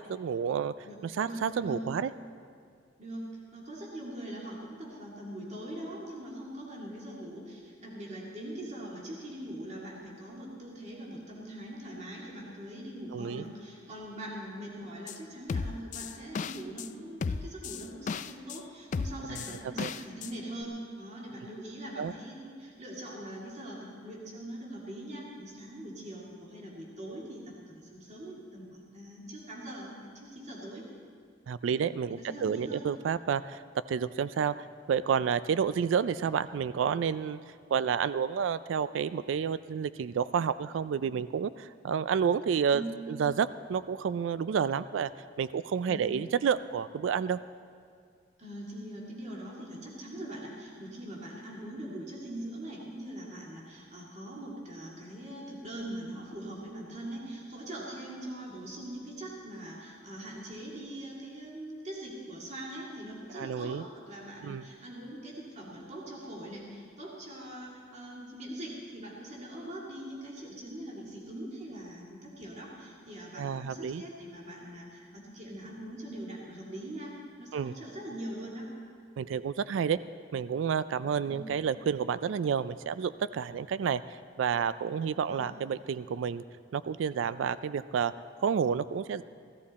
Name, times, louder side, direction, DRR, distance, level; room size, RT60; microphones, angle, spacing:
voice 1, 0.0-0.7 1.0-2.1 13.1-13.4 19.3-19.4 19.8-19.9 22.0-22.1 31.5-33.6 33.9-37.4 37.7-45.1 45.4-47.4 63.3-63.8 64.4-64.6 73.4-74.0 77.5-77.7 79.2-80.0 80.3-86.4 86.7-88.1 88.4-89.2, right 7 dB, 80° right, 15 dB, 0.3 m, -30 dB
voice 2, 0.8-1.8 3.0-30.8 31.6-32.9 42.7-43.3 45.9-46.2 48.4-77.1 77.4-78.7 81.2-81.5 85.3-85.5, right 1 dB, 40° right, -4 dB, 2.2 m, -42 dB
sound 1, 15.1-15.2 15.5-16.9 17.2-18.6 18.9-20.3 20.6-20.7, left 5 dB, 40° left, 0.3 m, -34 dB
16.0 x 14.0 x 4.2 m, 2.1 s
head